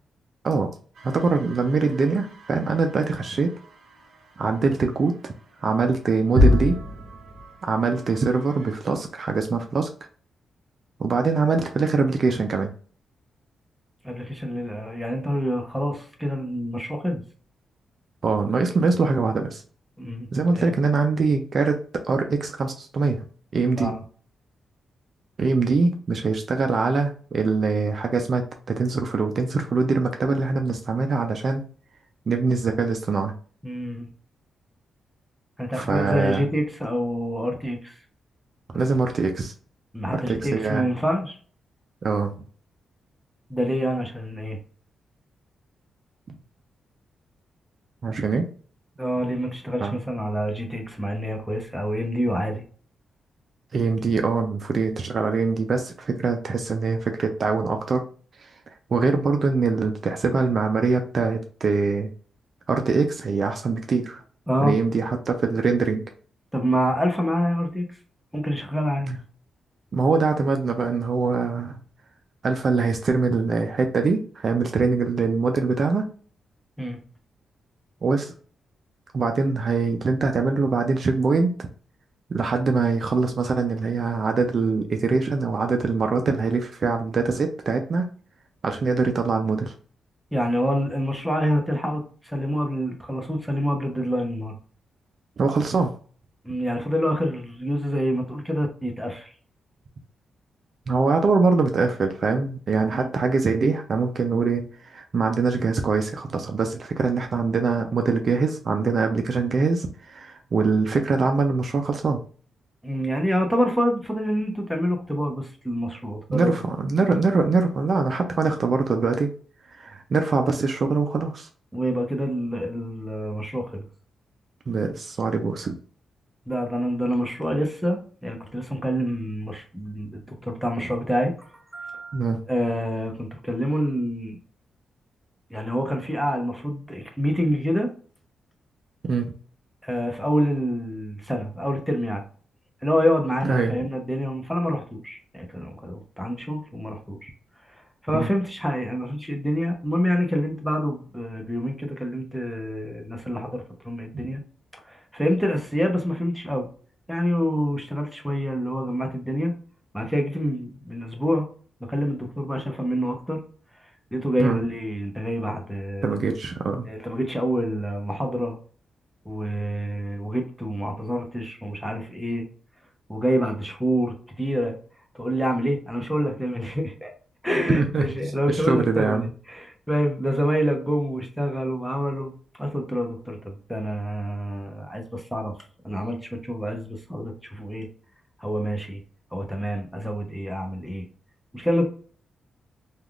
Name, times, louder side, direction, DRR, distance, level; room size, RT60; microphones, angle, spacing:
sound 1, 0.9-8.7, left 2 dB, 90° right, 0.6 m, -28 dB
voice 1, 1.0-3.5 4.4-5.1 5.6-6.8 7.6-9.9 11.0-12.7 18.2-19.6 20.3-23.2 23.5-23.9 25.4-31.6 32.3-33.3 35.7-36.5 38.7-39.5 40.1-40.8 42.0-42.3 48.0-48.5 49.8-50.0 53.7-58.0 58.4-58.5 58.9-62.1 62.7-64.2 64.6-66.1 69.1-69.2 69.9-71.8 72.4-76.1 78.0-78.3 79.1-81.7 82.3-88.1 88.6-89.7 95.4-95.9 100.9-112.2 116.3-119.3 119.8-121.5 124.7-125.8 132.1-132.4 139.1-139.3 143.4-143.7 148.1-148.3 164.4-164.6 166.0-166.9 177.7-178.1 178.5-179.3, right 4 dB, 45° right, 5 dB, 0.4 m, -23 dB
voice 2, 14.0-17.2 20.0-20.3 20.5-20.7 23.8-24.0 33.6-34.1 35.6-38.0 39.9-41.4 43.5-44.6 49.0-52.6 64.5-64.7 66.5-67.9 68.3-69.1 76.8-77.0 90.3-94.6 96.4-99.3 102.9-103.1 112.8-116.5 121.7-123.8 126.5-132.2 132.5-134.4 135.5-137.9 139.8-142.2 142.8-147.3 147.7-154.4 154.9-156.7 157.1-159.5 159.9-161.5 161.9-163.4 164.1-166.2 166.9-168.6 169.3-172.5 173.1-174.8 175.1-177.1 177.4-182.3 182.6-185.5 185.8-187.9 188.4-189.0 189.3-191.0 191.5-191.9, equal, ahead, 3 dB, 0.6 m, -27 dB
3.3 x 2.3 x 2.3 m, 0.42 s
cardioid pair, 125°, 0 cm